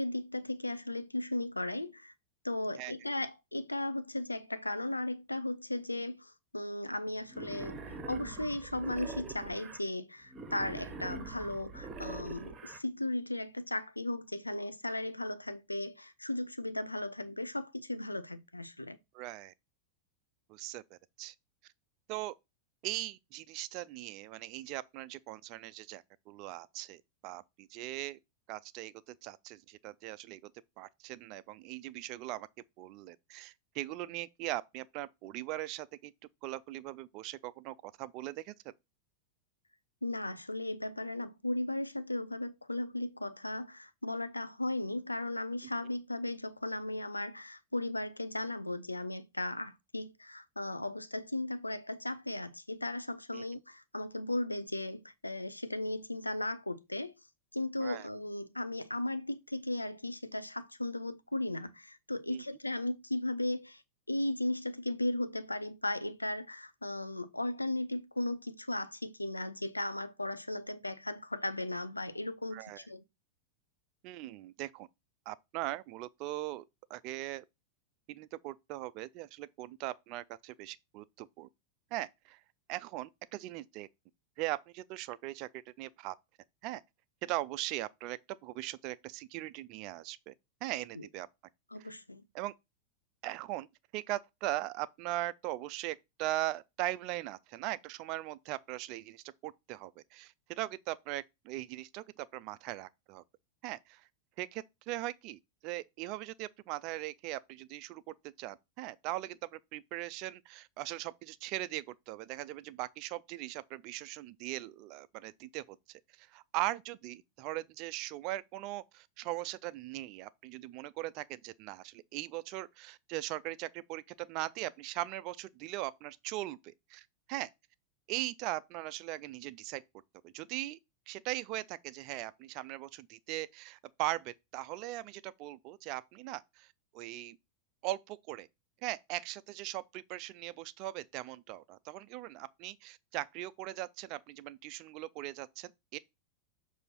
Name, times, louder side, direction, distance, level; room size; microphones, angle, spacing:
voice 1, 0.0-2.1 2.4-19.0 40.0-57.1 57.5-63.8 64.1-73.0 90.9-91.0 91.7-92.2, left 1 dB, 85° left, 0.5 m, -36 dB
Wild animals, 7.3-9.8 10.3-12.8, right 3 dB, 20° right, 1.1 m, -44 dB
voice 2, 19.1-19.5 20.5-21.3 22.1-22.3 22.8-28.2 28.5-30.5 30.8-32.5 32.8-36.1 36.4-38.5 53.3-53.4 57.8-58.1 62.3-62.4 72.5-72.9 74.0-74.9 75.3-76.6 76.9-77.4 78.1-81.5 81.9-82.4 82.7-83.9 84.4-86.1 86.6-86.8 87.2-90.3 90.6-91.3 91.8-91.9 92.3-92.5 93.2-93.7 93.9-103.2 103.6-104.0 104.4-127.5 128.1-129.8 130.2-130.8 131.1-136.7 136.9-137.4 137.8-138.5 138.8-146.0, right 16 dB, 40° right, 0.4 m, -40 dB
6.6 x 2.7 x 5.6 m
figure-of-eight pair, 90°, 0 cm